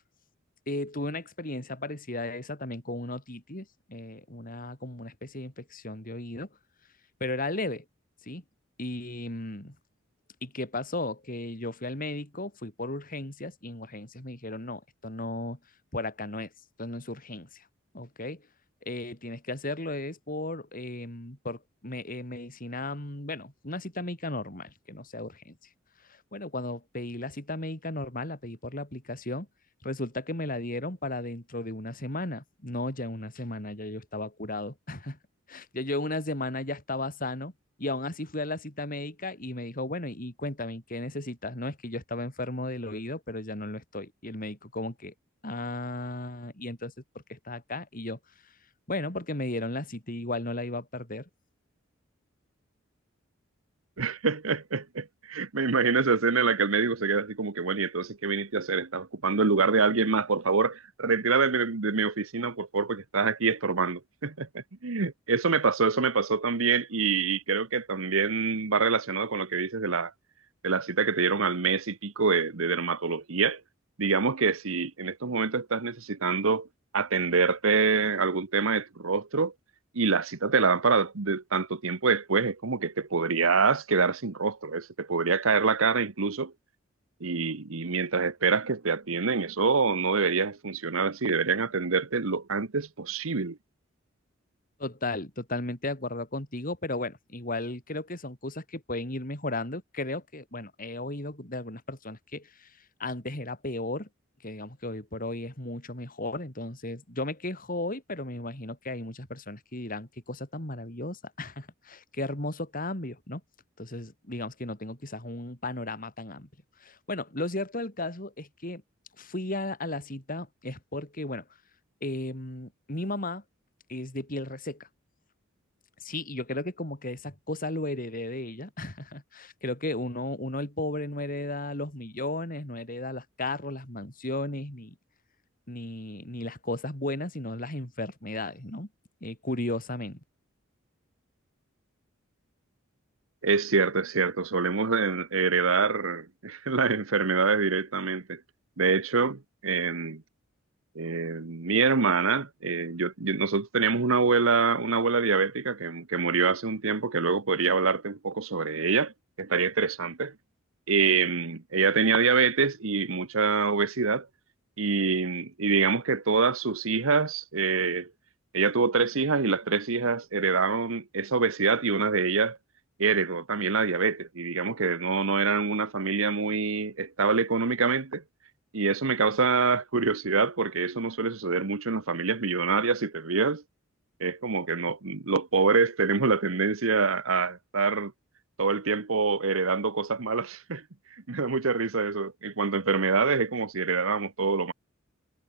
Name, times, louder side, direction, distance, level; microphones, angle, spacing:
voice 1, 0.7-6.5 7.2-7.8 8.3-8.4 8.8-9.8 10.4-15.6 15.9-16.5 16.8-17.6 17.9-18.4 18.9-25.6 26.1-29.5 29.8-35.2 35.5-37.5 37.8-45.1 45.4-48.2 48.9-51.3 94.8-102.7 103.0-104.1 104.4-113.4 113.8-116.5 116.8-118.8 119.2-121.4 122.0-123.4 123.9-124.9 126.0-134.9 135.7-138.9 139.2-140.2, left 2 dB, 45° left, 5.6 m, -35 dB
voice 2, 54.0-70.1 70.6-73.6 74.0-76.7 76.9-79.5 79.9-86.5 87.2-93.6 143.4-148.4 148.8-150.2 150.9-159.1 159.4-160.3 160.9-164.3 164.8-168.1 168.5-172.6 173.0-178.2 178.7-183.6 184.2-188.1 188.6-190.8 191.3-194.7, right 4 dB, 85° right, 1.1 m, -25 dB
head